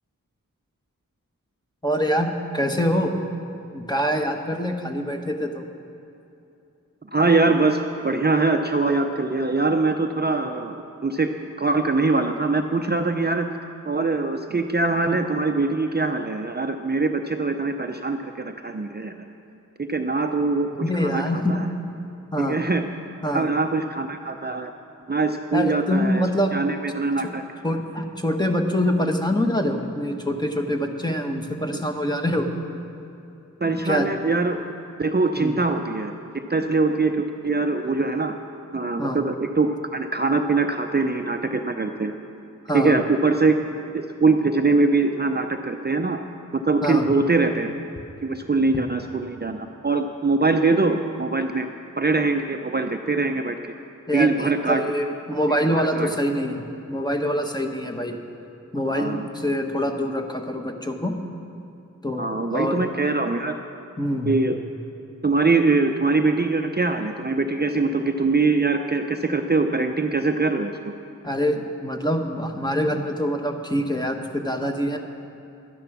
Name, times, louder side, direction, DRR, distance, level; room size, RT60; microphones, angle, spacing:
voice 1, 1.8-3.2 3.7-5.7 20.8-21.6 22.3-22.6 23.2-23.5 25.5-26.6 27.2-27.3 27.6-32.5 33.7-34.1 35.4-35.5 39.0-39.2 42.7-42.9 46.8-47.1 54.1-56.6 56.9-58.2 58.7-61.2 62.0-62.9 64.0-64.4 71.2-75.0, equal, 15° left, 3 dB, 1.1 m, -25 dB
voice 2, 7.1-13.5 13.8-19.1 19.9-21.6 22.4-22.8 23.3-24.7 25.1-27.4 33.6-34.6 35.0-36.1 36.5-38.3 38.7-42.1 42.7-43.5 43.9-46.2 46.6-47.7 48.2-51.7 52.0-53.6 54.1-54.8 55.7-56.1 58.9-59.3 62.2-63.5 64.3-64.6 65.2-70.9, right 3 dB, 30° right, 5 dB, 0.6 m, -23 dB
12.5 x 10.5 x 6.0 m, 2.8 s
wide cardioid pair, 60°, 32 cm